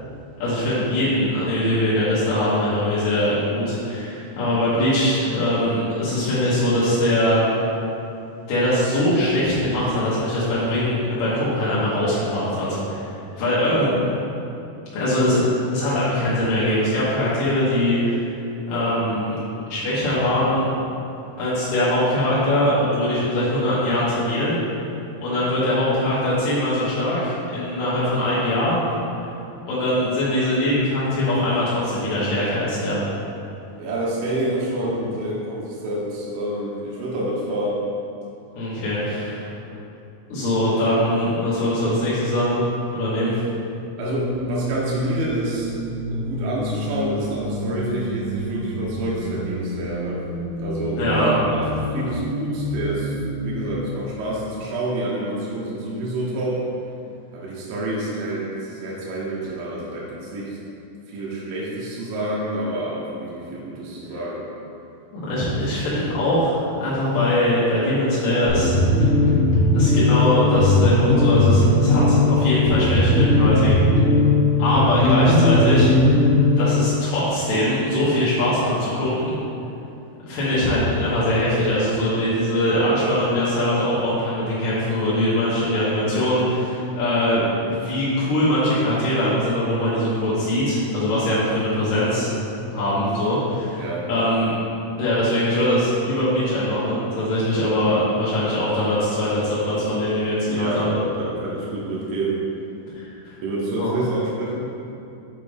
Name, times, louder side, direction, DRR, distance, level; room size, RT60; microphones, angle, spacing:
voice 1, 0.4-7.6 8.5-13.1 13.4-13.9 14.9-15.4 15.7-18.3 18.7-19.4 19.7-20.7 21.4-24.6 25.2-28.8 29.7-33.0 34.7-34.9 38.5-39.5 40.3-42.6 42.9-43.4 50.9-51.3 65.1-69.0 69.7-73.8 74.6-75.9 76.6-79.3 80.3-92.3 92.7-94.5 95.0-100.9 102.9-103.4 103.8-103.9, left 1 dB, 75° left, -10 dB, 1.7 m, -22 dB
voice 2, 13.5-14.0 29.9-30.2 33.8-37.8 44.0-45.7 46.1-50.2 50.6-56.6 57.3-60.6 61.1-64.4 74.7-74.9 93.8-94.1 100.5-102.4 103.4-104.7, right 1 dB, 75° right, -6 dB, 2.2 m, -28 dB
sound 1, 44.2-53.8, equal, 90° right, 0.9 m, -30 dB
sound 2, 68.5-76.9, left 2 dB, 60° left, 2.1 m, -17 dB
7.4 x 3.8 x 3.4 m, 2.7 s
omnidirectional pair, 4.8 m